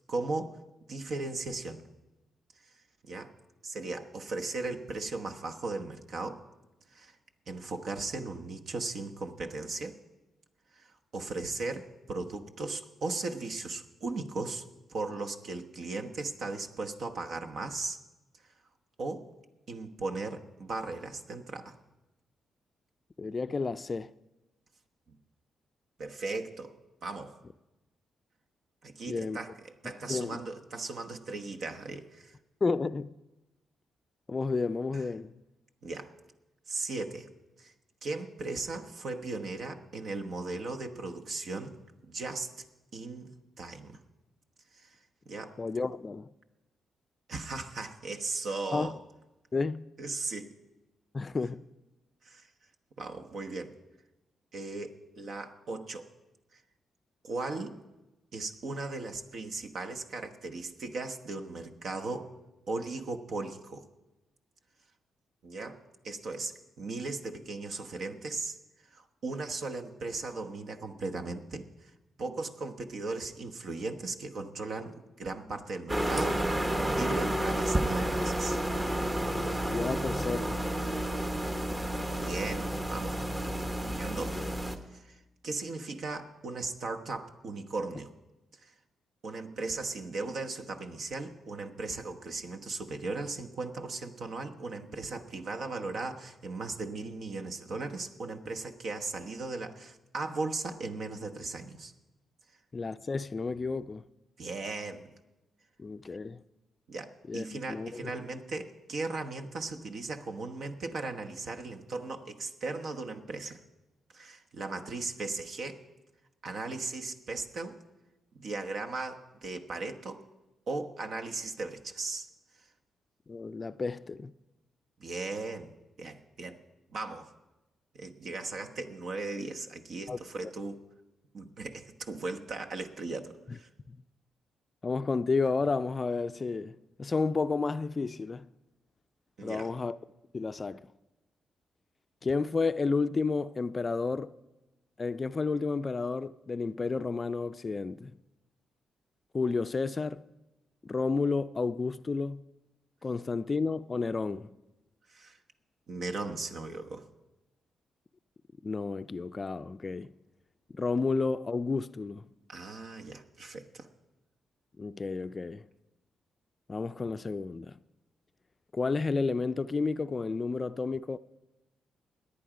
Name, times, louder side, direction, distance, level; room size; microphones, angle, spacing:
voice 1, 0.1-0.6 0.9-1.8 3.0-3.3 3.6-6.4 6.9-7.2 7.5-9.9 10.7-14.6 14.9-18.0 19.0-19.3 19.7-21.8 25.1-25.2 26.0-26.7 27.0-27.4 28.8-32.3 34.9-35.0 35.8-36.1 36.7-37.3 37.6-37.7 38.0-41.8 42.0-42.5 42.9-43.3 43.6-44.0 44.7-45.0 45.3-45.6 47.3-49.0 50.0-50.5 52.2-52.5 53.0-53.7 54.5-56.1 57.2-57.8 58.3-62.3 62.7-63.8 65.4-65.8 66.0-68.6 68.9-71.9 72.2-76.4 76.9-78.6 82.2-83.2 83.9-84.4 84.9-88.1 88.6-88.7 89.2-101.9 104.4-105.1 106.9-113.6 114.1-115.8 116.4-117.8 118.3-120.2 120.7-122.3 125.0-125.7 126.0-126.6 126.9-127.3 127.9-130.8 131.3-133.7 139.4-139.7 155.1-155.4 155.9-157.1 162.5-163.9, right 3 dB, 60° right, 1.1 m, -37 dB
voice 2, 23.2-24.1 29.1-29.4 30.1-30.4 32.6-33.1 34.3-35.3 45.6-46.3 48.7-49.0 49.5-49.9 51.1-51.6 79.7-80.6 83.8-84.5 102.7-104.0 105.8-106.4 107.3-108.1 123.3-124.3 130.1-130.2 133.5-133.6 133.9-134.0 134.8-138.5 139.4-140.0 140.3-140.9 142.2-144.3 145.0-148.1 149.3-150.2 150.8-152.4 153.0-154.5 158.6-160.1 160.7-162.3 164.8-165.7 166.7-167.7 168.7-171.2, left 4 dB, 35° left, 0.4 m, -31 dB
sound 1, 75.9-84.8, right 1 dB, 20° right, 1.2 m, -30 dB
18.0 x 10.0 x 5.0 m
cardioid pair, 90°, 0 cm